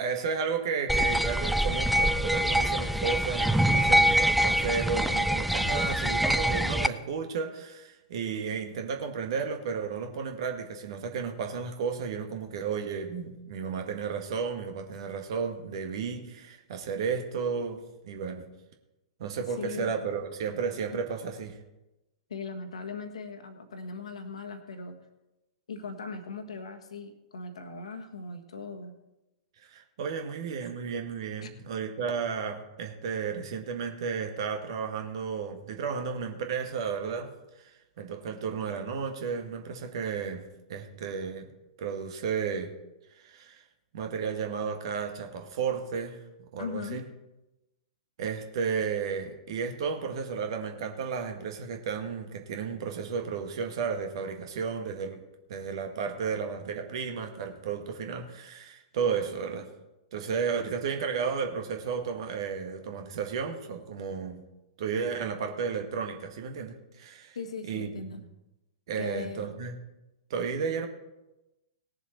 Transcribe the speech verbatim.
Eso es algo que, que yo agradezco mucho. Uno escucha y, e intenta comprenderlos, pero no los pone en práctica, sino hasta que nos pasan las cosas y uno como que, oye, mi mamá tenía razón, mi papá tenía razón, debí hacer esto, y bueno, no sé por qué Sí, será, pero siempre, siempre pasa así. sí, lamentablemente a- aprendemos a las malas, pero y contame cómo te va así con el trabajo y todo. Oye, muy bien, muy bien, muy bien. Ahorita, este, recientemente estaba trabajando, estoy trabajando en una empresa, ¿verdad? Me toca el turno de la noche, una empresa que, este, produce material llamado acá chapaforte o algo así. Ajá. Este, y es todo un proceso, la verdad, me encantan las empresas que están, que tienen un proceso de producción, ¿sabes? De fabricación, desde, el- desde la parte de la materia prima hasta el producto final. Todo eso, ¿verdad? Entonces, ahorita estoy encargado del proceso de, automa- eh, de automatización, so- como estoy en la parte de electrónica, ¿sí me entiendes? Sí, sí, sí, Y entiendo. eh, Que entonces, estoy de lleno.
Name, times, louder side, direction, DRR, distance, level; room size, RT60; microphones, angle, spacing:
voice 1, 0.0-18.4 19.2-21.6 29.7-37.3 37.6-37.7 38.0-41.5 41.8-42.7 43.2-43.6 43.9-46.2 46.5-47.0 48.2-55.2 55.5-59.7 60.1-64.4 64.8-67.4 67.7-68.2 68.9-69.8 70.3-70.9, right 6 dB, 50° right, 5 dB, 1.7 m, -33 dB
sound 1, 0.9-6.9, equal, ahead, 0.4 m, -25 dB
voice 2, 19.6-19.9 20.9-21.0 22.3-25.0 25.7-28.9 31.4-31.5 46.6-47.0 67.3-68.2 69.0-69.5, left 4 dB, 60° left, 6 dB, 1.5 m, -39 dB
19.0 x 7.1 x 4.3 m, 0.98 s
figure-of-eight pair, 105°, 4 cm